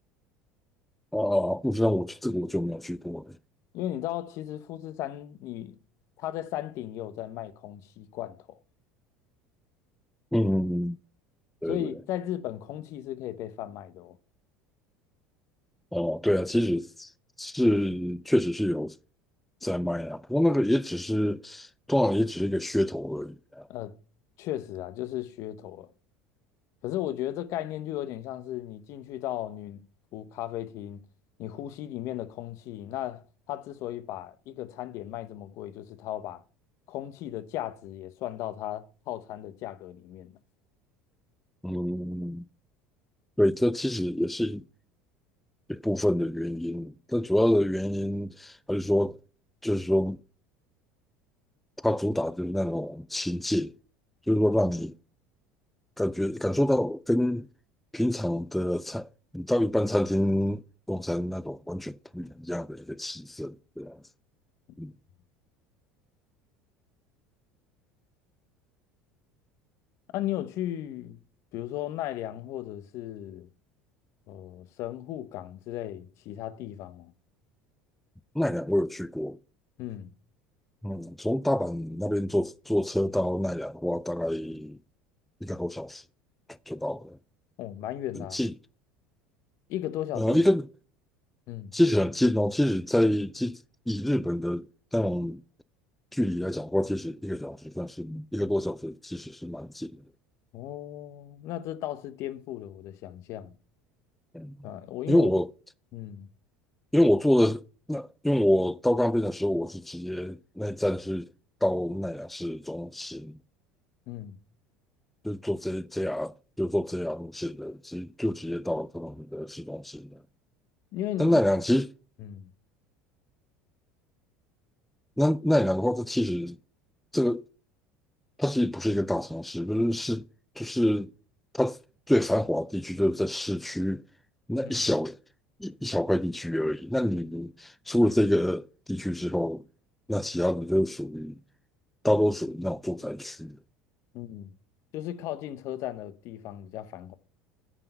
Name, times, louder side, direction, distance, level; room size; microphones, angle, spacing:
voice 1, 1.1-3.4 10.3-11.0 11.6-11.9 15.9-17.1 17.4-19.0 19.6-23.7 41.6-42.4 43.4-44.6 45.7-49.2 49.6-50.2 51.8-53.7 54.3-54.9 56.0-57.5 57.9-60.6 60.9-64.0 64.8-64.9 78.4-79.4 80.8-84.8 85.4-86.0 86.7-87.2 88.2-88.5 90.2-90.6 91.7-93.6 93.9-94.7 94.9-95.4 96.1-100.0 104.3-104.5 105.1-105.5 106.9-107.6 107.9-111.3 111.6-113.4 115.2-120.2 121.2-121.9 125.2-126.6 127.1-127.4 128.4-130.2 130.6-131.1 131.5-131.8 132.1-134.0 134.5-135.2 135.6-139.6 140.1-141.4 142.0-143.6, left 1 dB, ahead, 0.3 m, -27 dB
voice 2, 3.7-5.8 6.2-8.6 11.7-14.2 23.7-24.0 24.4-25.9 26.8-29.9 30.1-31.1 31.4-36.4 36.9-40.4 70.1-71.2 71.5-73.5 74.3-77.1 79.8-80.1 87.6-88.4 89.7-90.4 91.5-91.7 100.5-103.5 104.6-105.3 105.9-106.3 114.1-114.4 120.9-121.4 122.2-122.5 134.6-134.8 144.1-144.5 144.9-147.1, left 13 dB, 60° left, 0.9 m, -36 dB
9.7 x 5.6 x 5.6 m
hypercardioid pair, 80°, 6 cm